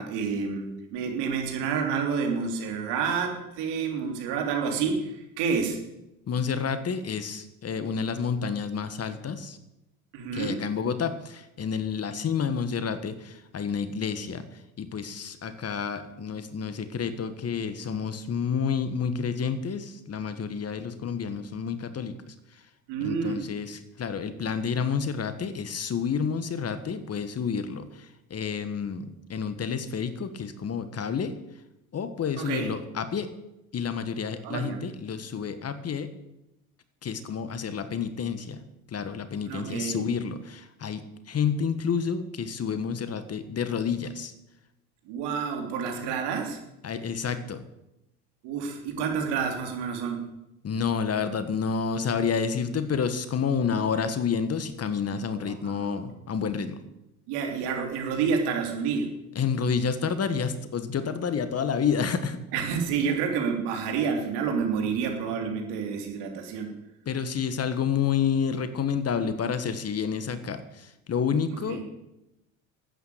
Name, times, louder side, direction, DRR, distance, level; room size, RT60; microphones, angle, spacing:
voice 1, 0.0-5.8 10.1-10.7 22.9-23.4 32.4-32.7 34.4-34.8 39.5-40.0 45.1-46.6 48.4-50.2 55.3-56.1 57.3-59.1 62.5-66.8 71.5-71.8, right 6 dB, 65° right, 3 dB, 3.4 m, -29 dB
voice 2, 6.3-9.6 10.3-14.4 14.8-22.1 23.0-27.8 28.3-29.0 29.3-31.3 31.9-33.3 33.7-36.1 37.0-38.6 38.9-41.0 41.3-44.3 46.8-47.6 50.6-56.8 59.3-62.4 67.1-70.6 71.1-71.8, left 6 dB, 35° left, 11 dB, 1.5 m, -29 dB
12.5 x 9.1 x 8.1 m, 0.90 s
hypercardioid pair, 75°, 44 cm